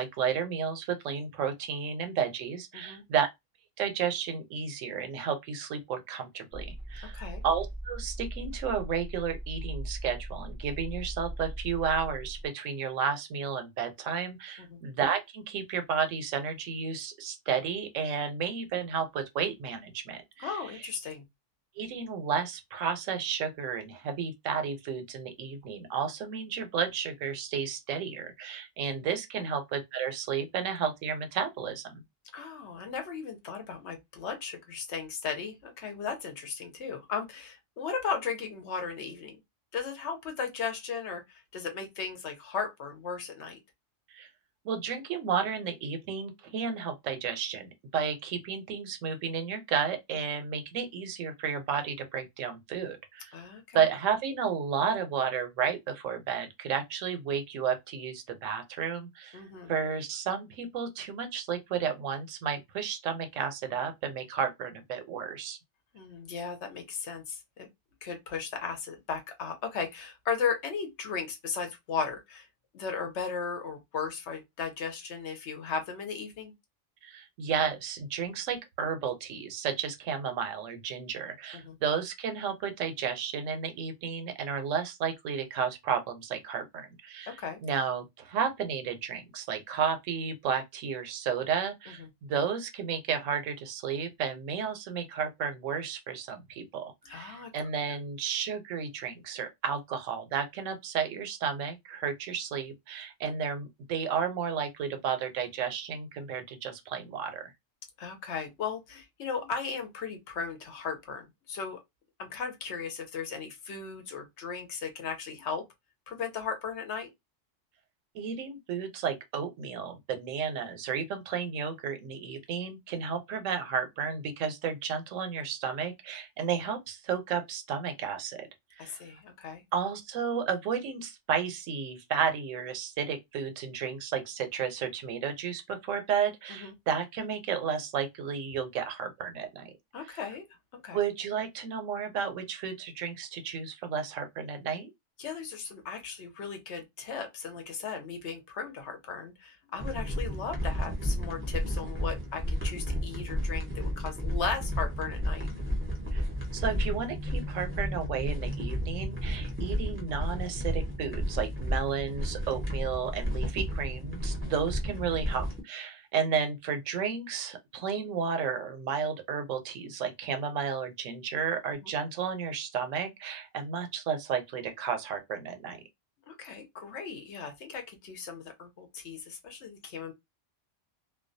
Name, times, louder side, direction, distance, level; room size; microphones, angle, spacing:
voice 1, 0.0-3.3 3.8-20.6 21.8-32.0 44.1-44.3 44.6-53.4 53.7-65.6 77.0-107.5 118.1-128.5 128.8-129.0 129.7-139.7 140.1-140.2 140.9-144.9 156.1-156.2 156.5-175.8, right 7 dB, 85° right, 1.0 m, -32 dB
sound 1, 6.5-12.5, right 1 dB, 25° left, 0.5 m, -39 dB
voice 2, 7.0-7.4 14.7-14.8 20.4-21.2 29.4-29.5 32.3-39.4 39.7-43.6 53.3-53.8 59.3-59.7 65.9-67.7 68.0-72.5 72.7-76.5 81.6-81.8 87.3-87.6 92.0-92.1 97.1-97.5 108.0-111.8 112.2-115.6 116.1-117.1 128.8-129.6 136.5-136.7 139.9-140.4 140.7-141.0 145.2-155.5 164.4-164.5 171.8-171.9 176.3-180.1, left 6 dB, 70° left, 0.9 m, -36 dB
sound 2, 149.8-165.6, equal, 10° right, 0.7 m, -32 dB
2.2 x 2.2 x 2.5 m
omnidirectional pair, 1.3 m